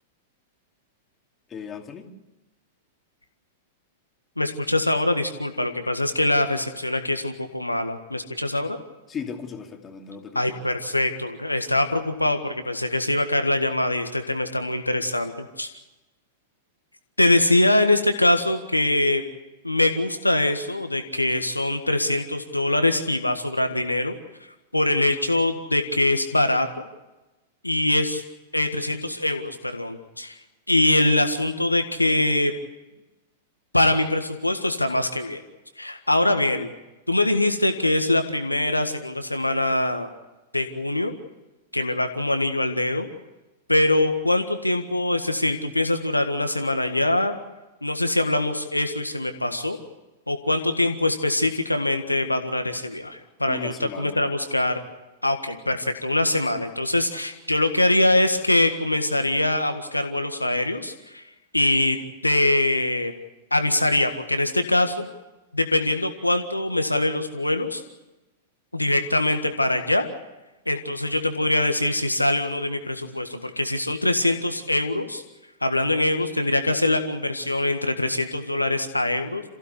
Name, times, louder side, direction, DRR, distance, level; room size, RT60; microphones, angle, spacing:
voice 1, 1.5-2.1 9.1-10.5 53.5-54.2, left 6 dB, 20° left, 3 dB, 2.9 m, -36 dB
voice 2, 4.4-8.8 10.3-15.7 17.2-19.3 19.6-24.1 24.7-26.7 27.6-28.2 28.5-30.4 30.7-32.5 33.7-35.4 35.8-36.7 37.1-40.1 40.5-41.1 41.7-43.1 43.7-47.3 47.8-49.8 50.3-54.8 55.2-61.2 61.5-62.0 62.2-63.1 63.5-65.0 65.5-67.8 68.7-70.0 70.6-75.2 75.6-79.4, left 1 dB, 90° left, 7 dB, 1.7 m, -23 dB
27.5 x 16.0 x 8.2 m, 1.1 s
figure-of-eight pair, 100°, 0 cm